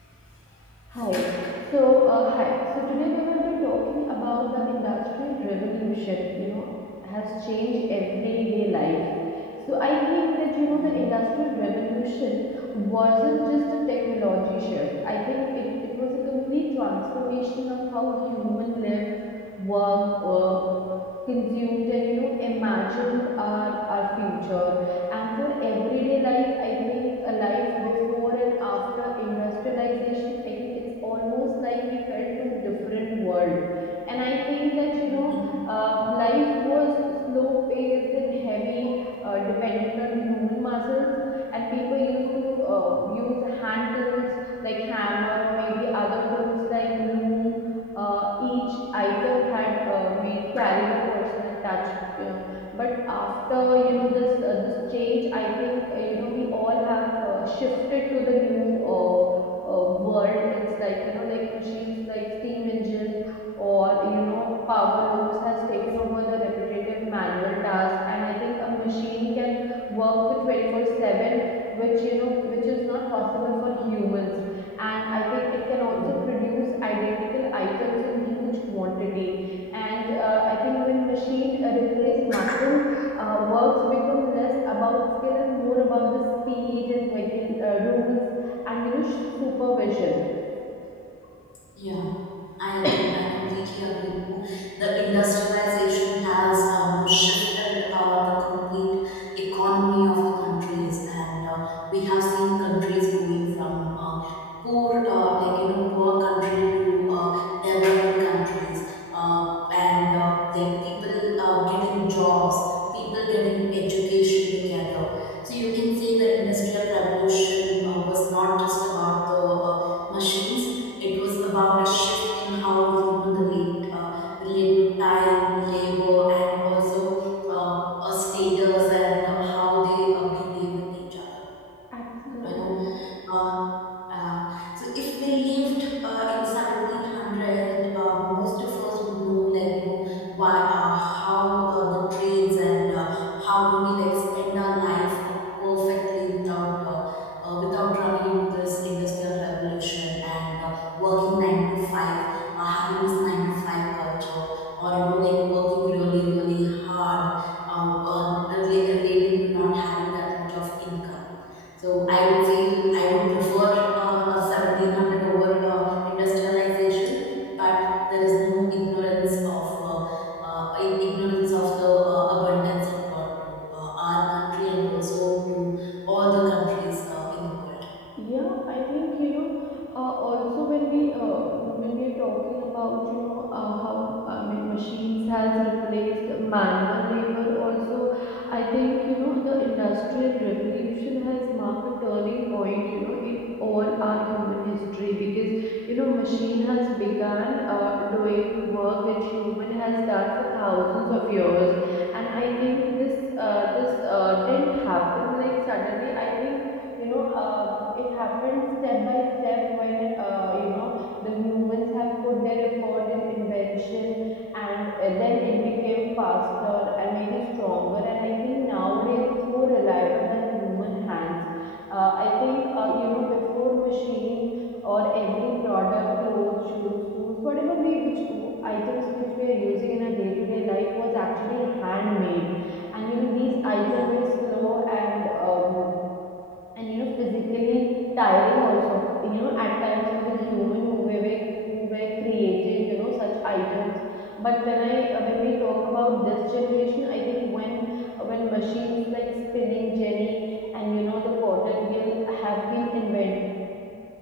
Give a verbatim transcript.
Hi. So, uh, hi. So today we will be talking about the industrial revolution, you know, has changed everyday life. So I think that, you know, the industrial revolution wasn't just a technology shift. I think it, it was a complete transformation of how human lived, worked, uh, consumed, and, you know, imagined our, our future. And for everyday life, I think a life before and after industrialization, I think it's almost like we felt two different worlds. And I think that, you know, uh, life was slow paced and heavy, uh, dependent on human muscles, and people used to uh, use hand tools like hammer or maybe other tools like loom. Uh, each item had uh, made carried a personal touch, you know. But after, you know, this uh, this change, I think, uh, you know, we all have uh, shifted to the new uh, uh, world. It's like, you know, like machines like steam engine or, you know, power looms has taken over the repetitive manual task. And I think a machine can work for twenty-four seven, which, you know, which is not possible for humans. And I think it can also produce identical items in huge quantity. And uh, I think when machine uh, replace muscle, uh, works become less about skill and more about the speed and regu- uh, rules and, you know, supervision. Yeah, I agree. I completely agree. You know, the industrialization has uh, you know, shifted uh, the complete economy of the countries, and uh, we have seen countries going from uh, poor, uh, like you know, poor country to uh, developing countries, uh, and uh, like people uh, getting jobs, people getting education together. So you can say the industrial revolution uh, was not just about the uh, machines, it was about a shift in how human relate uh, relate to time, labor, and also uh, a status and uh, how they uh, behave with each other. You know, Absolutely. uh, uh, so if we lived uh, in seventeen hundred, uh, most of us would know, like you know, why uh, how uh, the trades and uh, how do we like spend our life uh, perfectly without uh, uh, without running into this industrial revolution and uh, working nine to five, uh, having this nine to five culture, or you know like working really really hard, uh, uh, rela- relating to not having that much of income. So I would feel I would prefer uh, a seventeen hundred over uh, industrialization, but there is no ignorance of uh, uh, i- ignorance of the uh, abundance of God to uh, our country and also to all the countries uh, in the world. Yeah, I think, you know, uh, also when we uh, when we're talking about, you know, uh, how, I mean, machines has replaced manual labor also, I think, you know, the industrial revolution has marked a turning point, you know, in all our human history, because, you know, machine has begun uh, doing work which human has done for thousands of years. And I think this uh, this uh, didn't happen like suddenly. I think, you know, um, it happened step by step when, uh, you know, the humans have put their effort in invention, and uh, then it became faster and maybe stronger. And I think nowadays it's more reliable than human hands. uh, I think, uh, you know, before machine or every product, clothes, shoes, tools, whatever we which items which we are using in our day-to-day life was actually handmade. And, you know, these items Yeah, were slow and um, and, you know, physically tiring also, you know, at times for the human who were who were creating, you know, such items. But when i uh, when we talk about this generation, I think when when machines like spinning jenny and, you know, the cotton gill have been invented,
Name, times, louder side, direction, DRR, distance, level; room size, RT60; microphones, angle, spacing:
voice 1, 0.9-1.3 1.7-6.7 7.0-9.1 9.7-15.7 15.9-19.1 19.6-20.9 21.3-33.6 34.1-35.4 35.7-36.9 37.3-47.6 48.0-51.8 52.2-59.3 59.6-71.4 71.7-90.2 92.8-92.9 131.9-132.8 178.2-206.6 207.0-214.2 214.5-221.4 221.9-224.5 224.8-235.9 236.8-237.9 238.2-249.3 249.5-250.4 250.7-253.4, left 1 dB, 15° left, -4 dB, 0.3 m, -25 dB
voice 2, 91.8-92.1 92.6-104.3 104.6-112.6 112.9-131.5 132.4-133.6 134.1-161.3 161.8-177.8 233.8-234.1, left 1 dB, 65° left, -3 dB, 0.7 m, -24 dB
3.6 x 2.6 x 4.1 m, 3.0 s
head